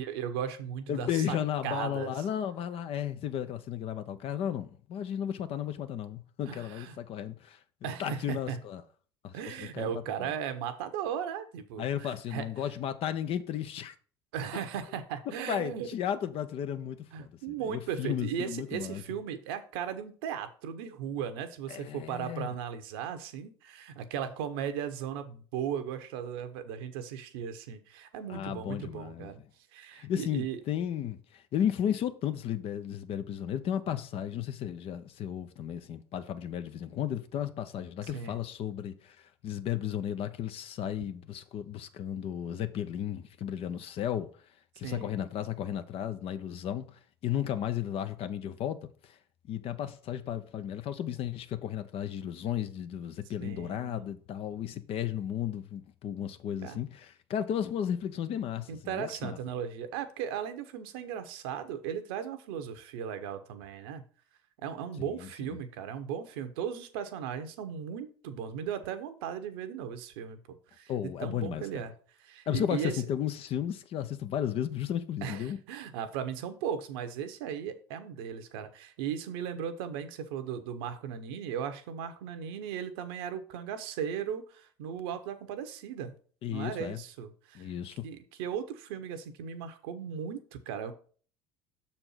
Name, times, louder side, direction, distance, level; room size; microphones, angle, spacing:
voice 1, 0.0-1.4 1.6-2.2 6.5-7.0 7.8-8.6 9.3-12.5 14.3-15.9 17.1-29.4 29.7-30.6 38.0-38.4 44.8-45.1 53.4-54.1 56.6-56.8 58.7-64.0 64.6-70.4 70.7-71.9 72.2-73.0 75.2-86.1 86.5-87.7 88.0-90.9, right 8 dB, 70° right, 1.0 m, -37 dB
voice 2, 0.9-7.6 8.0-8.8 9.2-10.3 11.8-13.9 15.5-19.0 21.7-22.5 28.3-29.3 29.9-39.2 39.4-44.3 44.8-46.9 47.2-48.8 49.5-59.3 65.0-65.6 70.9-71.8 72.5-75.6 86.4-87.0 87.5-88.0, left 10 dB, 50° left, 0.8 m, -34 dB
6.8 x 4.4 x 5.7 m
hypercardioid pair, 70°, 13 cm